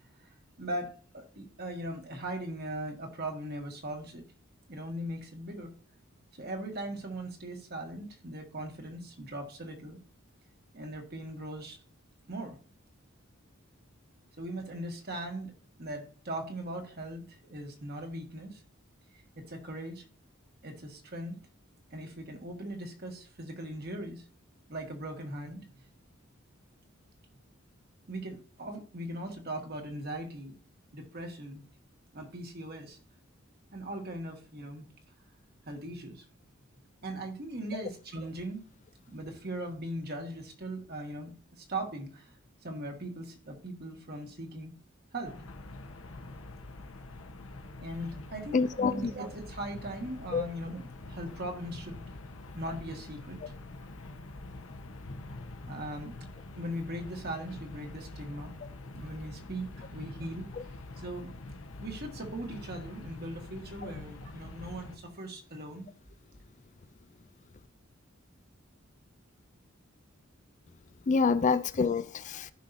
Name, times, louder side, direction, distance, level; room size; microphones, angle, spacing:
voice 1, 0.6-4.2 4.7-5.7 6.4-10.0 10.7-11.8 12.3-12.6 14.4-15.5 15.8-18.6 19.1-20.0 20.6-21.4 21.9-24.2 24.7-25.8 28.1-30.6 30.9-31.6 32.1-33.0 33.7-34.8 35.6-36.3 37.0-38.6 39.0-42.4 42.6-44.7 45.1-45.3 47.8-52.0 52.5-53.4 55.7-56.2 56.5-58.5 58.9-60.5 61.0-61.3 61.8-65.9, right 1 dB, 50° right, 1.8 m, -39 dB
sound 1, 45.2-65.0, left 2 dB, 80° left, 1.1 m, -45 dB
voice 2, 48.5-49.1 50.3-50.5 63.8-63.9 71.1-72.5, left 4 dB, 35° left, 0.4 m, -27 dB
15.0 x 5.7 x 2.7 m
head